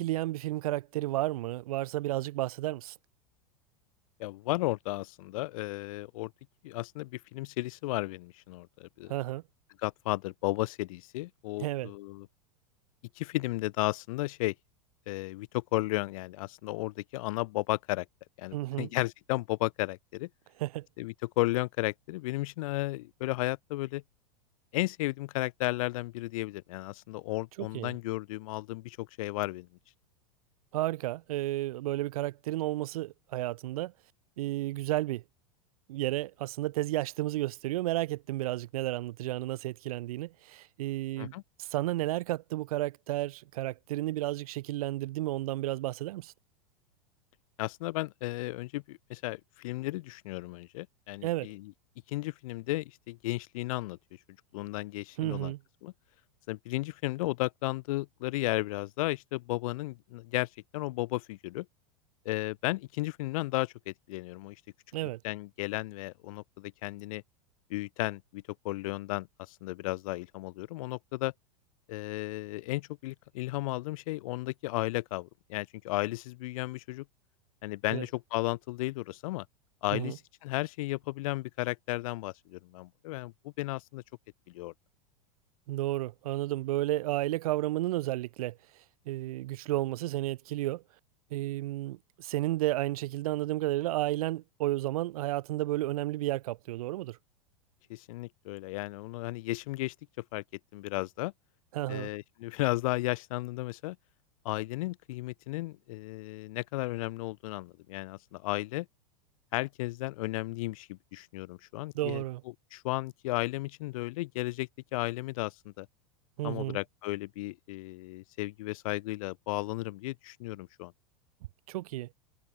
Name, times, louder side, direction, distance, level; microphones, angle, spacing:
voice 1, 0.0-2.9 9.1-9.4 11.6-11.9 18.5-18.9 20.6-20.9 27.6-27.9 30.7-33.9 34.4-35.2 35.9-41.3 41.6-46.3 51.2-51.5 55.2-55.6 64.9-65.2 77.9-78.1 79.9-80.2 85.7-88.6 89.1-90.8 91.3-97.2 101.7-102.1 111.9-112.4 116.4-116.8 121.7-122.1, right 16 dB, 70° right, 0.5 m, -32 dB
voice 2, 4.2-6.3 6.6-9.1 9.8-12.3 13.2-14.5 15.1-18.0 18.4-20.3 21.0-24.0 24.7-29.7 41.2-41.4 47.6-51.7 52.1-54.0 54.5-55.5 55.8-55.9 56.5-61.7 62.2-64.6 65.2-67.2 67.7-71.3 71.9-77.0 77.6-79.4 79.8-84.0 84.5-84.7 97.9-100.4 100.7-101.3 101.9-104.0 104.4-108.9 109.5-112.2 112.7-115.9 116.4-120.9, left 20 dB, 65° left, 1.2 m, -34 dB
hypercardioid pair, 105°, 19 cm